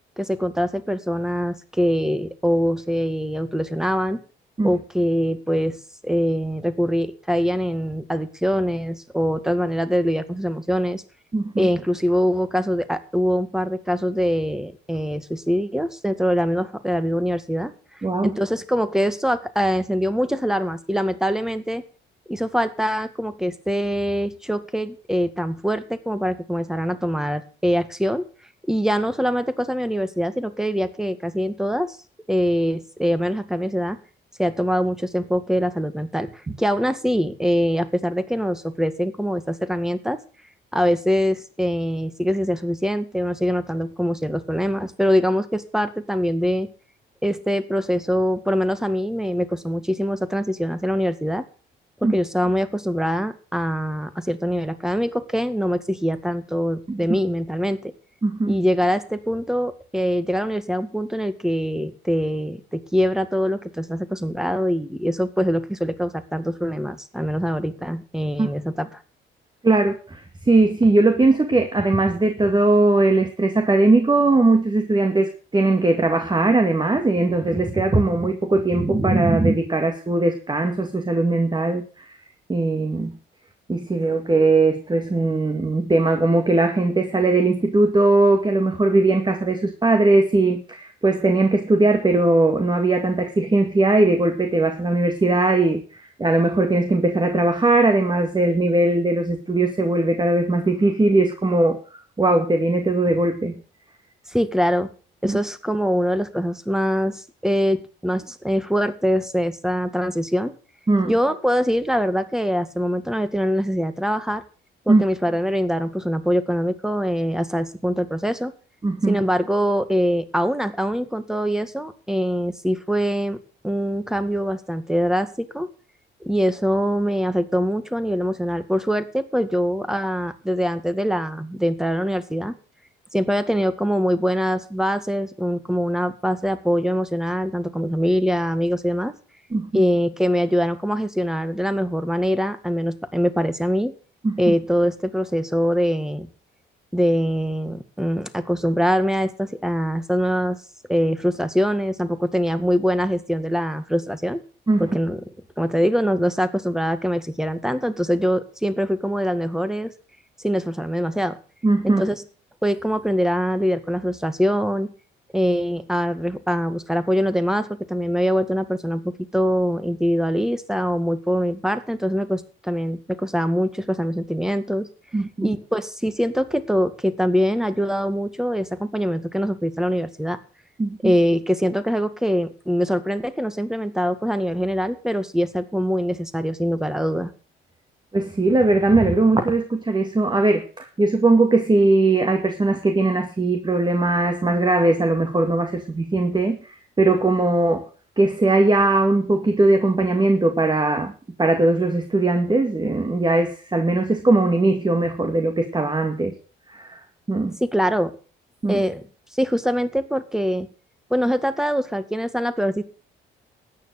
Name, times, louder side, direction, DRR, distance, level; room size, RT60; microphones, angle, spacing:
voice 1, 0.2-4.2 4.6-5.8 6.0-11.0 11.6-17.7 18.2-21.8 22.3-28.2 28.7-32.0 32.3-34.0 34.4-40.2 40.7-46.7 47.2-51.4 52.0-57.9 58.5-69.0 104.3-104.9 105.2-110.5 111.0-114.4 114.9-118.5 119.1-125.7 126.2-132.5 133.1-139.1 139.7-143.9 144.4-146.3 146.9-150.6 150.9-154.4 154.8-155.2 155.6-159.9 160.4-161.4 161.8-162.2 162.6-164.9 165.3-174.9 175.4-180.4 181.0-187.3 207.6-208.1 208.7-209.0 209.3-210.7 211.1-212.8, equal, 5° right, 11 dB, 1.9 m, -23 dB
voice 2, 11.3-11.7 18.0-18.4 52.0-52.2 56.9-57.0 58.2-58.6 68.4-68.5 69.6-82.2 82.5-83.1 83.7-101.8 102.2-103.5 105.2-105.4 110.9-111.1 114.9-115.0 118.8-119.2 139.5-139.8 144.2-144.4 154.7-154.9 161.6-162.0 175.1-175.5 180.8-181.1 188.1-197.8 198.2-201.1 201.4-206.3 206.7-207.0 207.3-207.6 208.6-208.8, right 2 dB, 20° right, 6 dB, 2.1 m, -19 dB
13.5 x 9.7 x 6.6 m, 0.38 s
cardioid pair, 90°, 20 cm